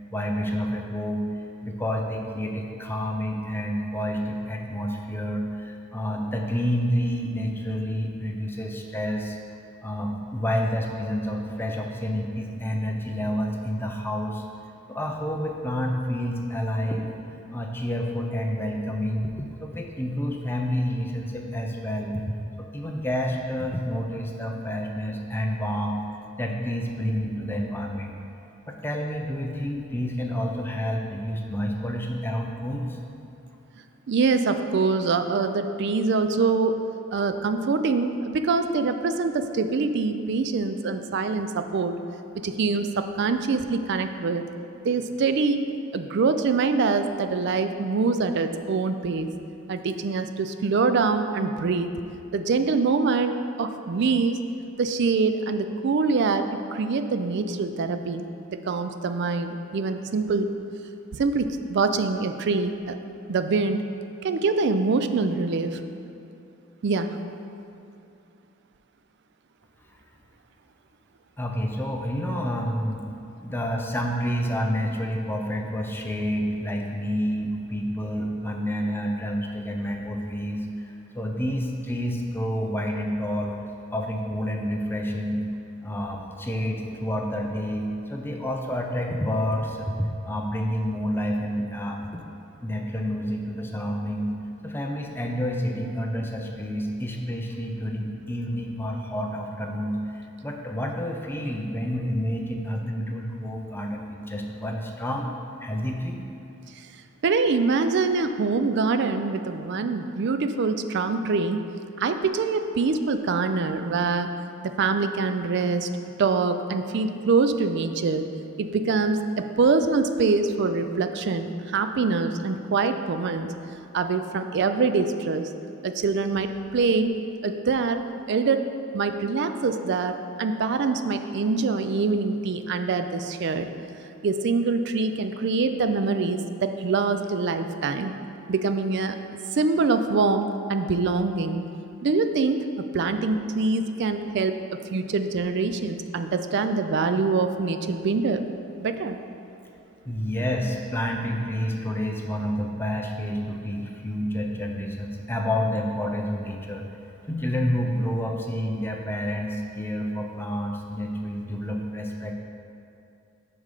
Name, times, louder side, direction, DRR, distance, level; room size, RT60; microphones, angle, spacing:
voice 1, 0.1-1.3 1.6-9.4 9.8-14.4 14.9-17.1 17.5-19.3 19.6-26.0 26.4-28.2 28.7-33.0 71.4-73.1 73.4-83.6 83.9-85.4 85.8-92.2 92.6-94.3 94.6-105.3 105.6-106.2 150.1-156.8 157.3-162.3, equal, 10° left, 1 dB, 0.5 m, -29 dB
voice 2, 34.1-36.8 37.1-41.9 42.3-44.4 44.8-45.6 45.9-49.3 49.7-51.9 52.3-54.4 54.8-56.4 56.7-60.5 61.1-63.0 63.3-63.8 64.2-65.8 66.8-67.1 107.2-111.6 112.0-114.3 114.6-115.9 116.2-118.3 118.6-123.5 123.9-125.5 125.8-127.1 127.4-128.6 128.9-133.7 134.2-138.1 138.5-139.2 139.5-141.6 142.0-142.7 142.9-148.4 148.8-149.2, right 4 dB, 55° right, 9 dB, 0.4 m, -24 dB
6.2 x 5.5 x 4.9 m, 2.7 s
head